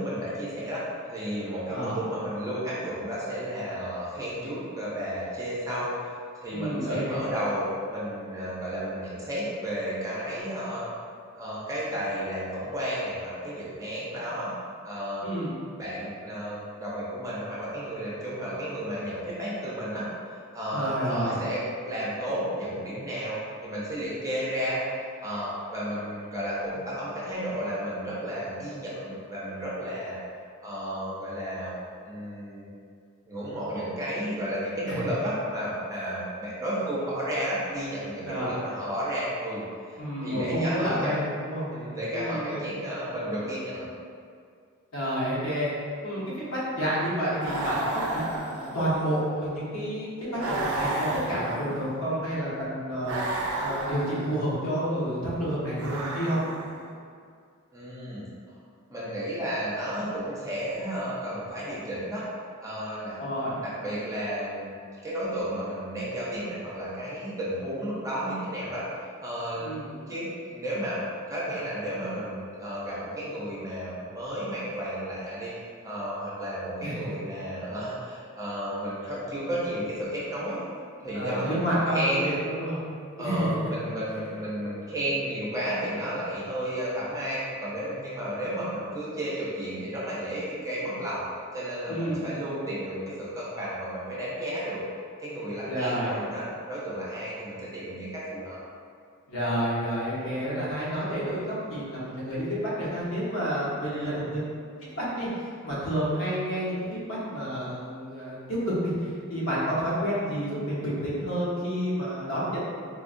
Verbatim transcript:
Mình đã chia sẻ đó, thì một cái mẫu Ừm. mà mình luôn áp dụng đó sẽ là, ờ, khen trước, ờ, và chê sau. Thì mình Ừm, sẽ mở OK. đầu, mình, ờ, gọi là, mình nhận xét về cái, ơ, ờ, cái bài làm tổng quan nè, hoặc là cái dự án đó, ờ, Ừm. bạn, ờ, đồng nghiệp của mình, hoặc là cái người làm chung, hoặc là cái người mà nhận feedback từ mình á, ờ, À, họ rồi. sẽ làm tốt những điểm nào thì mình sẽ liệt kê ra. Ờ, và mình, gọi là, cũng tỏ một cái thái độ là mình rất là ghi nhận và mình rất là, ờ, gọi là, ừm, ngưỡng mộ những cái, gọi là, những cái nỗ lực á, mà mà bạn đối phương bỏ ra đó, ghi nhận những cái nỗ lực Ờ. mà họ bỏ ra. Ừ, Ừm, thì bổ để sung cho rất là họ hay, cảm đúng không? ừm, để cho họ Ừm. cảm giác, ơ, mình được ghi nhận. Rồi, ô kê. Ừm, cái feedback dài như vậy thì bạn có phải đọc toàn bộ, ờ, những cái feedback của khách hàng cho tất cả mọi trường hợp không? Hay là cần, ờ, ờ, điều chỉnh phù hợp cho ở trong trường hợp này, trường hợp kia không? Ừm, mình nghĩ là nó cũng sẽ, ơ, cần phải điều chỉnh đó. Ờ, đặc Rồi. đặc biệt là cái đối tượng mà mình đang giao tiếp nè, hoặc là cái tình huống lúc đó như thế nào đó. Ờ, Ừm. chứ nếu mà có nghĩa là nếu mà mình, ờ, gặp một cái người mà mới hoàn toàn lạ đi, ờ, hoặc là một cái người mà, ờ, ờ, mình kh chưa có nhiều cái sự kết nối á, thì nếu À, mà linh mình hoạt trong công khen việc, đúng không? ờ, mình mình mình mình mình khen nhiều quá thì nó lại hơi, ơ, thảo mai, còn nếu nhưng mà nếu mà mình cứ chê trực diện thì rất là dễ gây mất lòng. Cho nên là mình Ừm. phải luôn tìm được một cái sự cân bằng và mình phải đánh giá được cái người lạ A của Rồi. mình á, đối tượng là ai thì mình sẽ tìm được những cách phù hợp. Rồi, rồi, ô kê, rất là hay. Nói về cái góc nhìn là mình là người đi feedback rồi ha. Nếu mà mình là Ừm. một người feedback đi, mà thường hay nghe những cái feedback mà, ờ, tiêu cực đi, thì bạn có thói quen gì giúp mình bình tĩnh hơn khi mà đón nhận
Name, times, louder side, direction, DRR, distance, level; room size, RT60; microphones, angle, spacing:
voice 1, 0.0-10.9 11.3-14.5 14.8-15.3 15.8-20.1 20.5-21.6 21.8-24.8 25.2-30.2 30.6-31.7 32.0-32.6 33.3-39.6 39.9-41.2 41.7-43.9 57.7-58.3 58.9-62.2 62.6-63.2 63.6-64.7 65.0-68.8 69.2-71.0 71.3-75.5 75.8-80.7 81.0-82.3 83.2-91.2 91.5-94.8 95.2-98.6 103.8-104.3, equal, 15° right, -8 dB, 0.6 m, -32 dB
voice 2, 6.5-7.2 15.2-15.6 20.7-21.4 34.9-35.0 38.2-38.5 40.0-41.7 42.1-43.1 44.9-45.7 46.0-53.2 53.6-56.4 63.2-63.5 69.5-70.0 76.8-77.2 81.1-82.8 83.1-83.5 88.4-88.6 91.9-92.3 95.6-96.2 99.3-104.4 104.9-112.6, equal, 70° left, -8 dB, 1.0 m, -30 dB
sound 1, 47.4-49.2 50.4-51.9 53.0-54.4 55.7-56.9, right 2 dB, 90° right, 0.4 m, -32 dB
3.6 x 2.3 x 2.6 m, 2.2 s
head